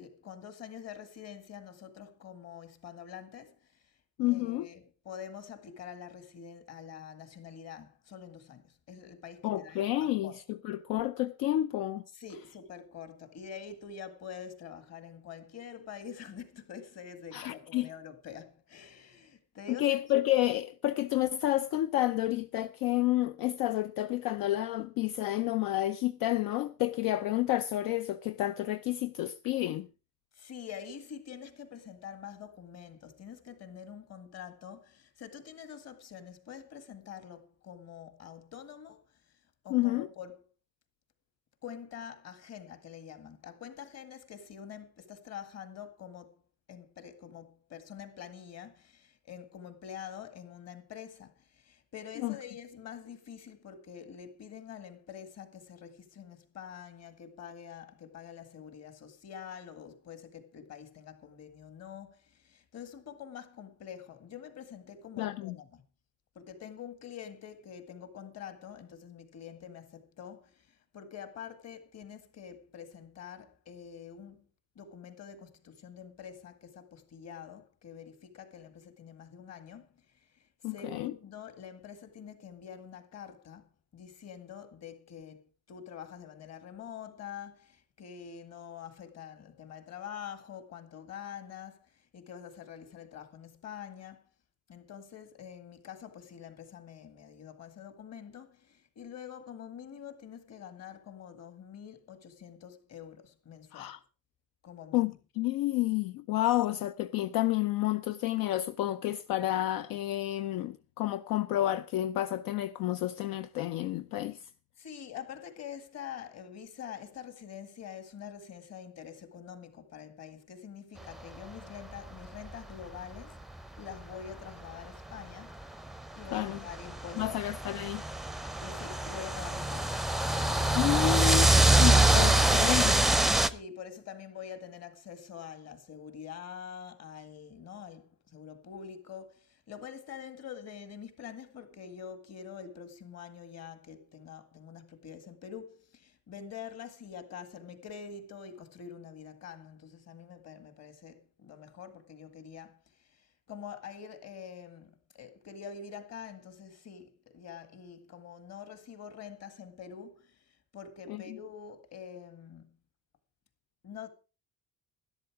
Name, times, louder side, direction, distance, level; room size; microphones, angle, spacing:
voice 1, 0.0-4.0 4.3-10.4 12.1-20.0 30.3-39.1 39.6-40.4 41.6-46.4 46.7-65.8 66.4-74.5 74.8-94.2 94.7-103.9 104.6-105.1 114.8-123.4 123.8-125.5 126.1-127.4 128.6-130.8 132.3-132.6 133.4-162.8 163.8-164.1, left 8 dB, 45° left, 2.1 m, -46 dB
voice 2, 4.2-4.7 9.4-12.0 17.3-17.9 19.7-29.9 39.7-40.1 52.2-52.4 65.2-65.6 80.6-81.1 103.7-104.0 104.9-114.4 126.3-126.6 127.2-128.0 130.7-133.1 161.1-161.2, left 15 dB, 75° left, 0.7 m, -30 dB
sound 1, 122.5-122.6 123.2-123.3 124.3-124.4 125.9-133.5, right 2 dB, ahead, 0.6 m, -24 dB
12.5 x 11.5 x 4.8 m
cardioid pair, 130°, 35 cm